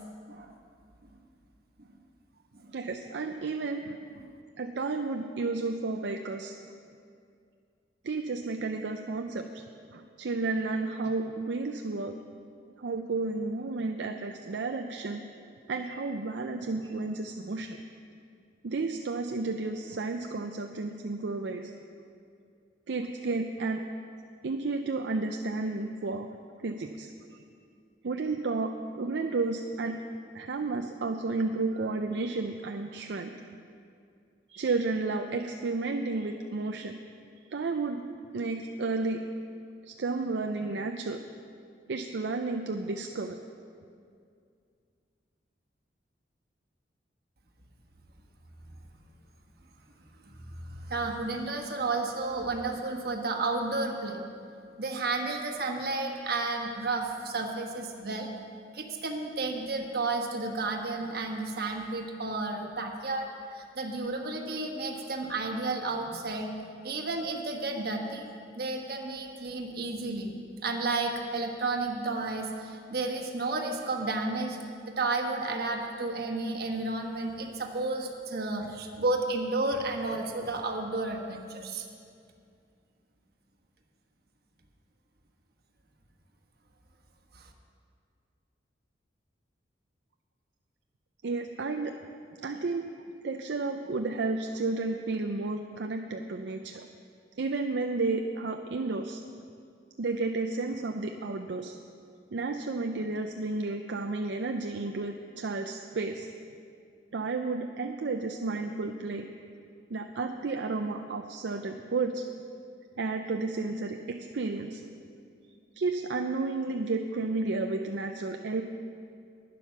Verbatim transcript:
Yes, and even a toy wood used for vehicles teaches mechanical concepts. Children learn how wheels work, how pulling movement affects direction, and how balance influences motion. These toys introduce science concepts in simple ways. Kids gain an intuitive understanding for physics. Wooden, to- wooden tools and hammers also improve coordination and strength. Children love experimenting with motion. Toy wood makes early STEM learning natural. It's learning to discover. Yeah, wooden toys are also wonderful for the outdoor play. They handle the sunlight and rough surfaces well. Kids can take their toys to the garden and the sandpit or backyard. The durability makes them ideal outside. Even if they get dirty, they can be cleaned easily. Unlike electronic toys, there is no risk of damage. The toy would adapt to any environment. It supports uh, both indoor and also the outdoor adventures. Yes, and I think texture of wood helps children feel more connected to nature. Even when they are indoors, they get a sense of the outdoors. Natural materials bring a calming energy into a child's space. Toy wood encourages mindful play. The earthy aroma of certain woods add to the sensory experience. Kids unknowingly get familiar with natural elements.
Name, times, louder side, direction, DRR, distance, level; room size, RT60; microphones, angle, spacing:
voice 1, 2.7-4.0 4.6-6.6 8.0-9.6 9.9-12.1 12.8-15.2 15.7-17.8 18.6-21.7 22.9-23.8 24.4-26.3 26.6-27.4 28.0-30.0 30.3-33.3 34.5-37.0 37.5-38.0 38.3-39.2 39.8-41.2 41.9-43.4 91.2-91.9 92.4-92.8 93.2-96.9 97.4-99.2 100.0-101.8 102.3-106.3 107.1-109.3 109.9-112.3 113.0-114.8 115.8-118.6, right 3 dB, 70° right, 5 dB, 0.5 m, -32 dB
voice 2, 50.5-54.2 54.8-58.3 58.7-66.5 66.8-68.3 68.5-70.3 70.6-74.6 74.9-81.9 87.3-87.5, right 3 dB, 55° right, 2 dB, 1.3 m, -32 dB
11.5 x 9.9 x 5.8 m, 2.4 s
head